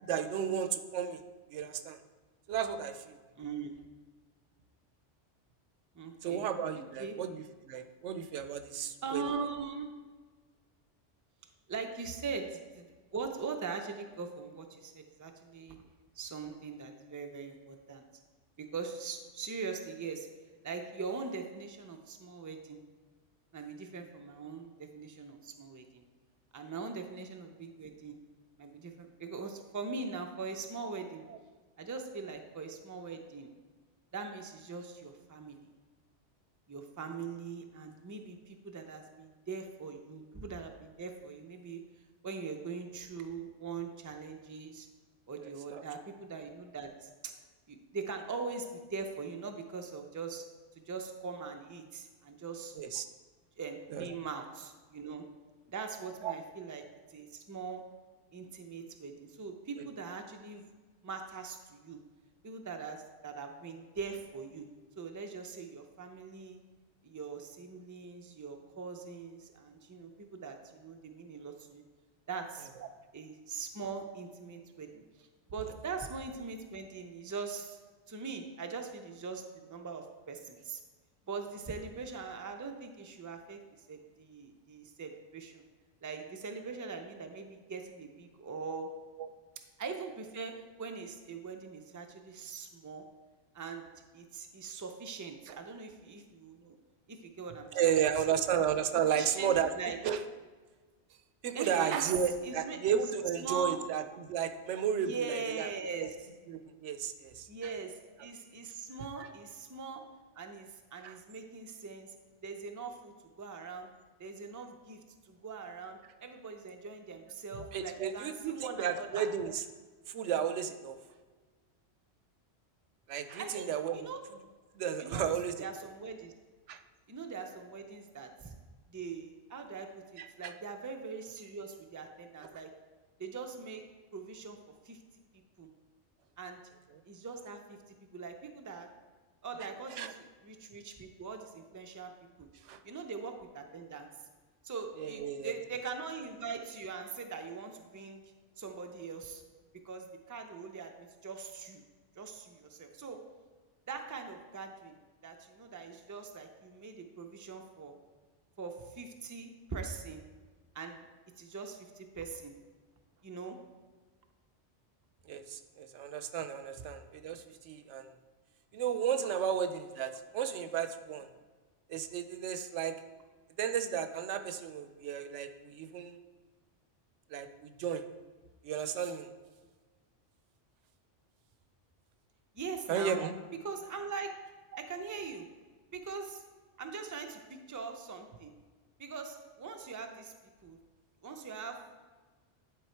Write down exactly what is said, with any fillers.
that you don't want to come in. You understand? So that's what I feel. Mm. So what Okay. about you? Like, what do you Okay. feel like? What do you feel about this wedding? Um, like you said, what what I actually got from what you said is actually something that's very very important because seriously, yes, like your own definition of small wedding might be different from my own definition of small wedding, and my own definition of big wedding might be different because for me now, for a small wedding, I just feel like for a small wedding, that means it's just your family your family and maybe people that has been there for you, people that have been there for you, maybe when you're going through one challenges or the Yes, that's other, true. people that you know that you, they can always be there for you, not because of just to just come and eat and just Yes, um, that's play true. mouth, you know. That's what me I feel like it's a small intimate wedding. So people that actually matters to you, people that has that have been there for you. So let's just say your family, your siblings, your cousins, and you know people that you know they mean a lot to you. That's a small intimate wedding. But that small intimate wedding is just to me. I just feel it's just the number of persons. But the celebration, I I don't think it should affect the ce- the, the celebration. Like the celebration, I mean, like maybe getting a big or I even prefer when it's a wedding is actually small and it's it's sufficient. I don't know if if you know if you get what I'm Yeah, trying yeah, to I say. understand. I understand. Like small Sufficient is that like people that are yes, there it's that be able to it's enjoy it. small. That is like memorable. Like they can. Yes, Yes, yes, yes. yes. It's it's small. It's small and it's and it's making sense. There's enough food to go around. There's enough gifts to go around. Everybody's enjoying themselves. Wait, Like you wait, do can you, do see you think one that another. weddings food are always enough? Like, do you I think that think you wedding know, food, food you are know, always there are enough? some weddings. You know, there are some weddings that they, how do I put it? Like they are very, very serious with their attendance. Like they just make provision for fifty people, and it's just that fifty people. Like people that, or like all these rich, rich people, all these influential people. You know, they work with attendance. So Yeah, yeah, you, they, they yeah. cannot invite you and say that you want to bring somebody else because the card will only admit just you, just you yourself. So that kind of gathering that you know that it's just like you made a provision for for fifty person and it is just fifty person, you know. Yes, yes, I understand, I understand. Wait, that's fifty. And you know, one thing about wedding is that once you invite one, there's, there's like the tendency that another person will be uh, like, we even, like, we join. You understand me? Yes, Can you hear now, me? because I'm like, I can hear you. Because I'm just trying to picture something. Because once you have these people, once you have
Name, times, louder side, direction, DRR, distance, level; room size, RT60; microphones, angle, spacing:
voice 1, 0.0-1.2 1.5-2.0 2.5-3.2 6.2-9.2 31.3-31.4 45.4-45.8 52.8-53.0 53.9-54.1 56.2-56.3 59.8-59.9 72.8-72.9 89.2-89.3 95.5-95.6 97.7-99.7 100.0-100.2 101.4-105.7 105.9-106.1 106.5-107.5 109.2-109.3 111.0-111.2 117.7-119.6 120.1-121.0 123.1-124.1 124.7-125.7 126.7-126.8 130.2-130.5 132.4-132.6 139.6-140.1 142.6-142.8 145.0-145.5 165.3-168.1 168.7-171.3 171.9-173.0 173.6-176.2 177.3-178.0 178.6-179.3 182.9-183.3, right 8 dB, 85° right, 10 dB, 0.9 m, -33 dB
voice 2, 3.4-3.7 5.9-6.5 7.0-7.2 9.0-9.9 11.7-15.8 16.1-18.0 18.6-20.3 20.6-22.8 23.5-26.0 26.5-28.2 28.6-31.3 31.8-33.5 34.1-35.7 36.7-41.8 42.2-44.9 45.3-47.3 47.7-50.4 50.8-52.7 53.6-55.2 55.7-56.8 57.1-57.8 58.3-60.7 61.0-62.0 62.4-64.7 65.0-66.6 67.0-71.8 72.3-72.7 73.1-77.8 78.1-80.8 81.3-83.6 83.9-85.6 86.0-88.9 89.8-90.5 90.8-93.0 93.5-93.9 94.1-96.7 97.1-97.7 98.0-98.1 99.1-100.0 101.5-102.0 102.4-102.8 103.4-103.8 105.0-106.2 107.5-110.0 110.4-112.1 112.4-113.1 113.4-113.9 114.2-115.0 115.2-119.3 123.4-124.2 125.0-125.2 125.6-126.3 127.1-128.6 128.9-132.7 133.2-133.8 134.1-134.6 134.8-135.0 135.6-135.7 136.4-136.6 137.0-138.9 139.4-140.1 140.4-142.1 142.4-142.5 142.8-144.1 144.6-148.2 148.6-149.4 149.8-151.8 152.1-153.2 153.9-155.0 155.2-157.9 158.6-160.2 160.7-161.0 161.4-162.5 163.2-163.6 182.5-183.2 183.6-184.3 184.8-185.5 185.9-186.4 186.8-188.5 189.0-190.3 190.6-190.8 191.2-191.8, right 5 dB, 25° right, 4 dB, 0.4 m, -41 dB
10.0 x 3.8 x 4.5 m, 1.4 s
omnidirectional pair, 1.2 m